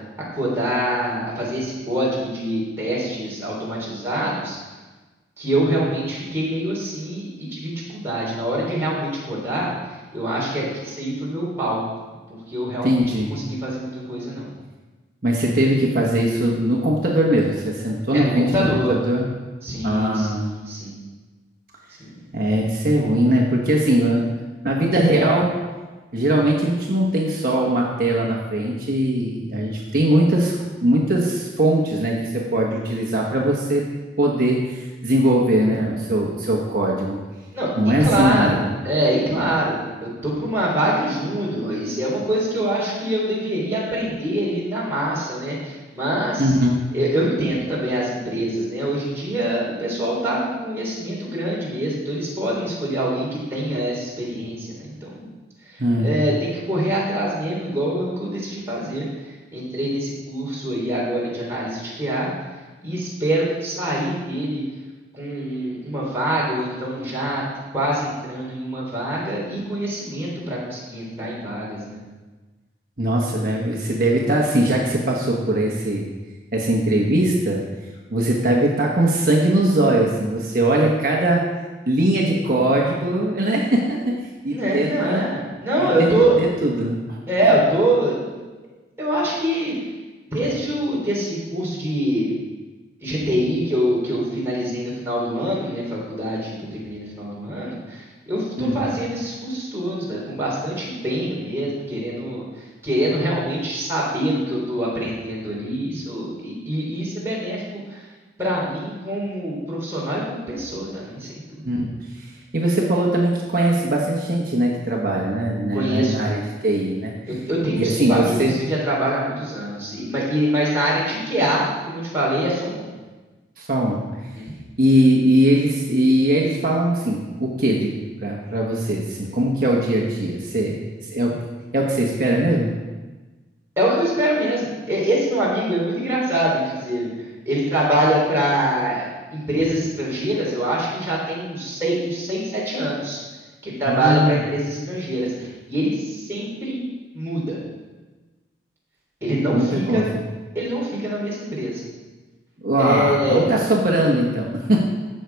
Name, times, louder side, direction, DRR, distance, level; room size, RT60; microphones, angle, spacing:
voice 1, 0.3-4.6 5.4-9.7 10.1-11.8 12.3-13.0 13.3-14.5 18.1-19.0 19.6-21.1 22.0-22.1 37.5-46.5 46.9-55.3 55.7-59.1 59.5-62.3 62.8-64.6 65.1-67.4 67.7-72.0 84.5-86.4 87.3-88.3 89.0-89.7 90.3-92.3 93.0-108.0 108.4-111.7 115.7-116.2 117.3-122.9 124.3-124.5 133.8-143.2 143.6-146.8 147.1-147.6 149.2-150.1 150.5-151.8 152.8-153.4, right 1 dB, 15° right, -6 dB, 3.5 m, -24 dB
voice 2, 12.8-13.3 15.2-19.3 19.8-20.5 22.3-24.3 24.6-25.5 26.1-30.5 30.8-33.8 34.2-37.2 37.7-38.6 46.4-46.9 55.8-56.1 73.0-76.1 76.5-77.6 78.1-81.4 81.9-84.2 84.4-85.2 86.0-87.2 98.6-98.8 111.6-117.1 117.7-118.6 123.6-124.0 124.8-131.4 131.7-132.7 143.9-144.4 149.5-150.0 152.6-154.8, right 1 dB, 55° right, -2 dB, 1.2 m, -20 dB
15.5 x 6.6 x 4.7 m, 1.3 s
head